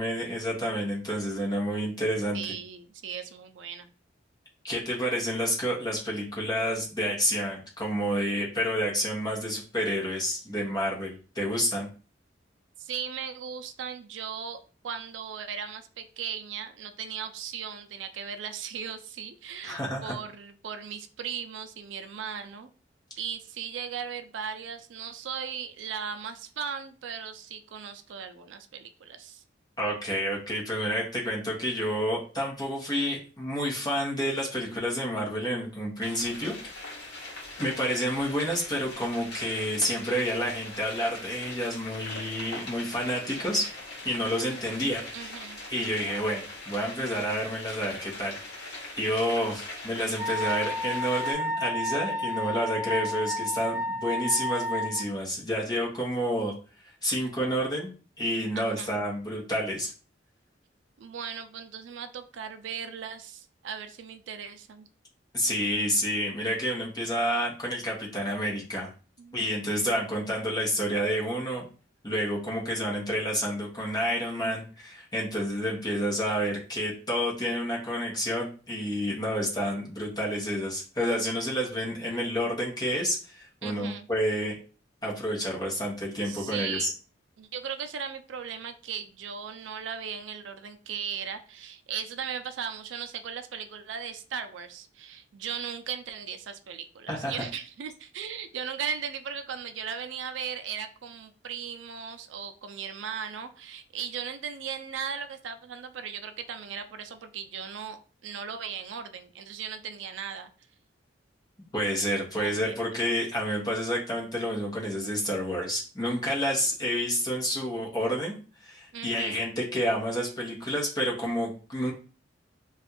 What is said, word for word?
Eh, Exactamente, entonces suena muy interesante. Sí, sí, es muy buena. ¿Qué te parecen las, co- las películas de acción, como de, pero de acción más de superhéroes de Marvel? ¿Te gustan? Sí me gustan. Yo cuando era más pequeña no tenía opción, tenía que verla sí o sí por, por mis primos y mi hermano. Y sí llegué a ver varias. No soy la más fan, pero sí conozco de algunas películas. Ok, ok, pues mira, te cuento que yo tampoco fui muy fan de las películas de Marvel en un principio. Me parecen muy buenas, pero como que siempre veía a la gente hablar de ellas muy, muy fanáticos y no los entendía. Ujú. Y yo dije, bueno, voy a empezar a vérmelas a ver qué tal. Y oh, me las empecé a ver en orden, Alisa, y no me lo vas a creer, pero es que están buenísimas, buenísimas. Ya llevo como cinco en orden y no, Ajá. están brutales. Bueno, pues entonces me va a tocar verlas, a ver si me interesan. Sí, sí, mira que uno empieza con el Capitán América y entonces te van contando la historia de uno, luego como que se van entrelazando con Iron Man, entonces empiezas a ver que todo tiene una conexión y no, están brutales esas. O sea, si uno se las ven en el orden que es, uno Ujú. puede aprovechar bastante el tiempo con ellos. Sí, yo creo que ese era mi problema, que yo no la veía en el orden que era. Eso también me pasaba mucho, no sé, con las películas de Star Wars. Yo nunca entendí esas películas. Yo, yo nunca la entendí porque cuando yo la venía a ver era con primos o con mi hermano y yo no entendía nada de lo que estaba pasando, pero yo creo que también era por eso, porque yo no, no lo veía en orden, entonces yo no entendía nada. Puede ser, puede ser, porque a mí me pasa exactamente lo mismo con esas de Star Wars. Nunca las he visto en su orden y hay Ujú. gente que ama esas películas, pero como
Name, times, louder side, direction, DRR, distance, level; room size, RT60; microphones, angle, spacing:
voice 1, 0.0-2.4 4.6-11.9 19.6-20.2 29.8-36.5 37.6-43.7 44.0-45.3 45.7-56.5 57.0-57.9 58.2-59.9 65.3-68.9 69.3-71.6 72.0-84.5 85.0-86.9 97.1-97.4 111.7-121.9, equal, 20° left, -3 dB, 1.0 m, -29 dB
voice 2, 2.3-3.9 12.8-22.7 23.2-29.4 45.1-45.6 52.1-52.3 58.6-58.9 61.0-64.9 69.2-69.5 83.6-84.1 86.2-86.9 87.4-110.5 112.4-112.7 118.9-119.4, right 7 dB, 80° right, 8 dB, 0.4 m, -37 dB
sound 1, 36.0-51.3, left 2 dB, 60° left, 1.1 m, -41 dB
Wind instrument woodwind instrument, 50.2-55.1, left 1 dB, 10° right, 1.0 m, -31 dB
2.5 x 2.4 x 4.1 m, 0.38 s
head